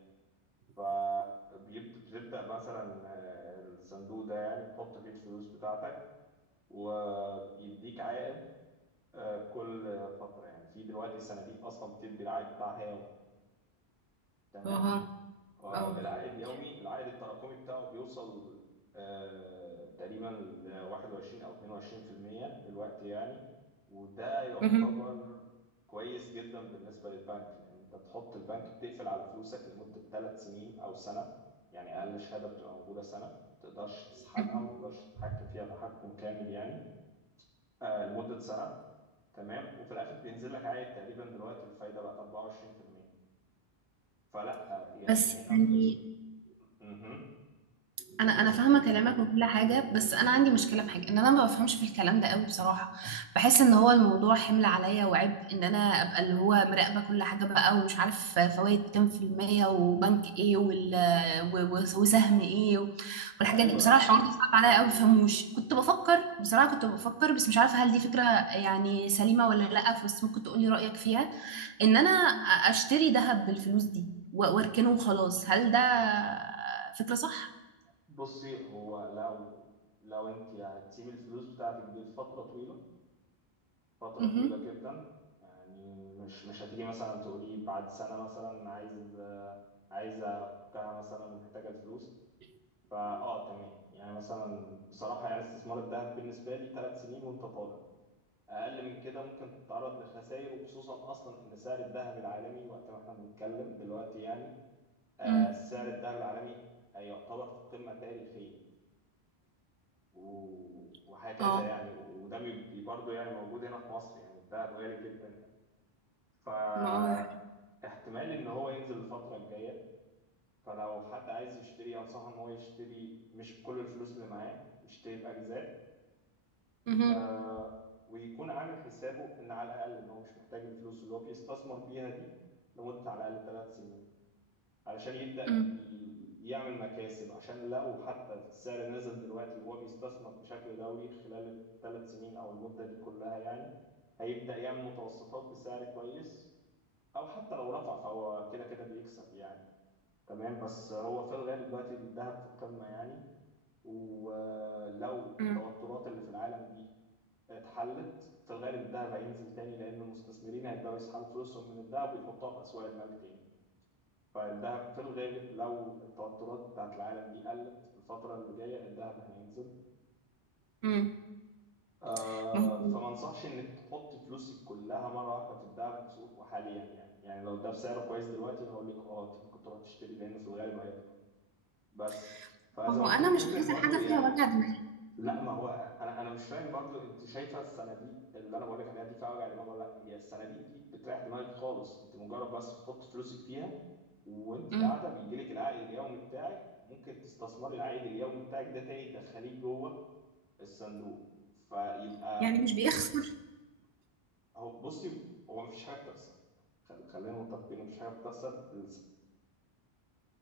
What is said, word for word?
فبتبدأ مثلا آه، الصندوق ده يعني تحط فيه الفلوس بتاعتك ويديك عائد آه، كل فترة. يعني في دلوقتي صناديق أصلا بتدي العائد بتاعها يومي. تمام. اها. اه اه. بالعائد اليومي، العائد التراكمي بتاعه بيوصل آه، تقريبا ل واحد وعشرين او اتنين وعشرين في المية دلوقتي يعني. وده مهم. يعتبر كويس جدا بالنسبة للبنك، لأن أنت بتحط البنك بتقفل على فلوسك لمدة ثلاث سنين أو سنة. يعني أقل شهادة بتبقى موجودة سنة، ما تقدرش تسحبها وما مهم. تقدرش تتحكم فيها تحكم كامل يعني آه لمدة سنة. تمام. وفي الآخر بينزل لك عائد تقريبا دلوقتي الفايدة بقت اربعة وعشرين في المية. فلا يعني بس هنا في. يعني مهم. انا انا فاهمه كلامك وكل حاجه، بس انا عندي مشكله في حاجه، ان انا ما بفهمش في الكلام ده قوي بصراحه. بحس ان هو الموضوع حمل عليا وعبء، ان انا ابقى اللي هو مراقبه كل حاجه بقى، ومش عارف فوائد كام في الميه، وبنك ايه، وال و- و- وسهم ايه، و- والحاجات دي. أيوه. بصراحه الحوار ده صعب عليا قوي، مفهموش. كنت بفكر بصراحه كنت بفكر بس مش عارفه هل دي فكره يعني سليمه ولا لا، بس ممكن تقولي رايك فيها. ان انا اشتري ذهب بالفلوس دي و- واركنه وخلاص. هل ده فكره صح؟ بصي، هو لو لو أنت هتسيبي الفلوس بتاعتك دي لفترة طويلة، فترة طويلة مهم. جدا، يعني مش مش هتيجي مثلا تقولي بعد سنة مثلا عايز عايزة أفكها مثلا ومحتاجة الفلوس. فأه تمام. يعني مثلا بصراحة يعني استثمار الذهب بالنسبة لي ثلاث سنين وأنت طالع. أقل من كده ممكن تتعرض لخسائر، وخصوصا أصلا إن سعر الذهب العالمي وقت ما إحنا بنتكلم دلوقتي يعني آه، مم. سعر الذهب العالمي يعتبر في قمة تاريخية و- وهكذا اه. يعني. وده بي- برضه يعني موجود هنا في مصر، يعني الذهب غالي جدا يعني. ما اه. فاحتمال ان هو ينزل الفترة الجاية. فلو حد عايز يشتري انصحه ان هو يشتري مش بكل الفلوس اللي معاه، يشتري بأجزاء. مهم. آه ويكون عامل حسابه ان على الاقل ان هو مش محتاج الفلوس اللي هو بيستثمر بيها دي لمدة على الاقل ثلاث سنين، علشان يبدأ مم. ي- يعمل مكاسب. عشان لو حتى السعر نزل دلوقتي وهو بيستثمر بشكل دوري خلال الثلاث سنين او المدة دي كلها يعني، هيبدأ يعمل متوسطات بسعر كويس. او حتى لو رفع فهو كده كده بيكسب يعني. تمام. بس هو في الغالب دلوقتي الذهب في قمة يعني. ولو مم. التوترات اللي في العالم دي اتحلت، في الغالب الذهب هينزل تاني، لان المستثمرين هيبدأوا يسحبوا فلوسهم من الذهب ويحطوها في أسواق المال تاني. فالذهب في الغالب لو التوترات بتاعت العالم دي قلت الفترة اللي جاية الذهب هينزل. مم. ما آه هو. فما انصحش انك تحط فلوسك كلها مرة واحدة في الذهب خصو- وحاليا يعني. يعني لو الذهب سعره كويس دلوقتي هقول لك اه انت ممكن تروح تشتري، لانه في الغالب هيطلع. بس ما فزي ما هو قلت انا لك مش ممكن حاسه برضو حاجه فيها يعني. وجع دماغ. لا، ما هو انا انا مش فاهم برضو انت شايفه الصناديق اللي انا بقول لك عليها دي فيها وجع دماغ ولا لا. هي الصناديق دي بتريح دماغك خالص، انت مجرد بس بتحط فلوسك فيها وانت قاعده مم. بيجي لك العائد اليومي بتاعك. ممكن تستثمري العائد اليومي بتاعك ده تاني تدخليه جوه الصندوق فيبقى. يعني مش بيخسر؟ هو بصي، هو مفيش حاجه بتخسر. خل- خلينا متفقين مفيش حاجه بتخسر.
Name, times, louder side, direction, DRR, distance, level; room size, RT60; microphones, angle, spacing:
voice 1, 0.8-6.0 6.7-8.4 9.1-13.1 14.5-14.8 15.6-18.6 18.9-23.4 23.9-25.4 25.9-31.3 31.7-33.3 33.6-36.8 37.8-38.8 39.3-43.1 44.3-46.0 46.8-47.2 48.4-48.7 63.4-64.0 78.1-79.6 80.0-82.8 84.0-85.0 85.4-89.6 89.9-92.1 92.9-97.8 98.5-104.5 105.2-106.6 106.9-108.5 110.1-115.5 116.4-117.3 117.8-119.8 120.6-124.6 124.8-125.7 127.1-127.7 128.1-132.3 132.7-134.1 134.8-141.5 141.8-143.7 144.2-146.5 147.1-149.6 150.3-153.2 153.8-156.8 157.5-158.1 158.5-163.4 164.3-167.7 168.1-169.7 172.0-181.0 181.9-182.3 182.7-184.2 185.2-193.7 194.2-200.0 200.6-201.2 201.7-202.8 204.5-205.2 205.5-206.3 206.9-209.0, right 1 dB, 5° right, -6 dB, 3.2 m, -42 dB
voice 2, 14.6-15.1 15.7-16.0 24.6-24.9 34.4-34.7 45.1-46.0 48.1-77.5 84.2-84.5 105.2-105.5 111.4-111.7 116.8-117.3 126.9-127.2 135.5-135.6 155.4-155.6 170.8-171.1 172.5-173.0 182.9-184.8 194.7-195.0 202.4-203.3, right 7 dB, 85° right, 10 dB, 1.0 m, -27 dB
18.0 x 9.9 x 3.4 m, 1.1 s
omnidirectional pair, 1.0 m